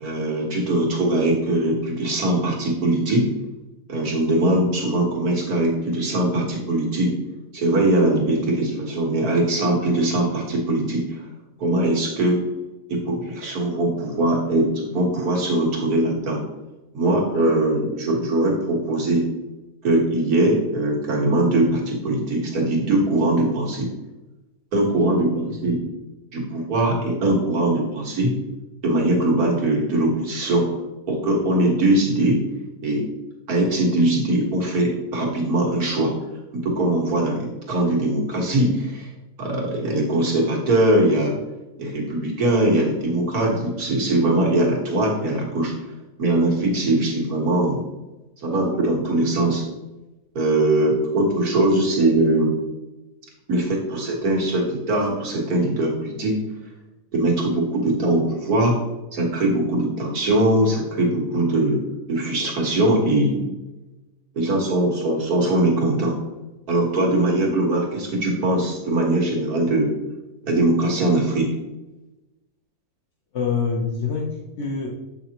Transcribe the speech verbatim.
euh, tu te retrouves avec euh, plus de cent partis politiques. Euh, je me demande souvent comment est-ce qu'avec plus de cent partis politiques, c'est vrai, il y a la liberté d'expression, mais avec cent, plus de cent partis politiques, comment est-ce que les populations vont pouvoir, être, vont pouvoir se retrouver là-dedans? Moi, euh, j'aurais proposé qu'il y ait euh, carrément deux partis politiques, c'est-à-dire deux courants de pensée. Un courant de pensée du pouvoir et un courant de pensée de manière globale de, de l'opposition, pour qu'on ait deux idées et avec ces deux idées, on fait rapidement un choix. Un peu comme on voit dans les grandes démocraties. Euh, il y a les conservateurs, il y a les républicains, il y a les démocrates, c'est vraiment, il y a la droite, il y a la gauche. Mais en Afrique, c'est vraiment, ça va un peu dans tous les sens. Euh, autre chose, c'est le, le fait pour certains chefs d'État, pour certains leaders politiques, de mettre beaucoup de temps au pouvoir. Ça crée beaucoup de tensions, ça crée beaucoup de, de frustration et les gens sont, sont, sont, sont mécontents. Alors toi, de manière globale, qu'est-ce que tu penses de manière générale de la démocratie en Afrique? Euh, je dirais que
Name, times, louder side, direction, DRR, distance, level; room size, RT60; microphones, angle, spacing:
voice 1, 0.0-3.3 3.9-7.1 7.5-11.2 11.6-12.4 12.9-16.4 16.9-19.3 19.8-23.9 24.7-25.8 26.3-28.3 28.8-30.7 31.1-32.4 32.8-33.1 33.5-36.1 36.5-39.1 39.4-41.4 41.8-45.7 46.2-47.8 48.4-49.6 50.4-52.6 53.5-56.4 57.1-58.8 59.1-61.8 62.1-63.5 64.4-66.2 66.7-69.9 70.4-71.5, right 1 dB, 85° right, -2 dB, 2.1 m, -21 dB
voice 2, 73.3-74.9, left 5 dB, 55° left, -2 dB, 1.0 m, -25 dB
7.7 x 5.8 x 2.9 m, 1.0 s
omnidirectional pair, 1.5 m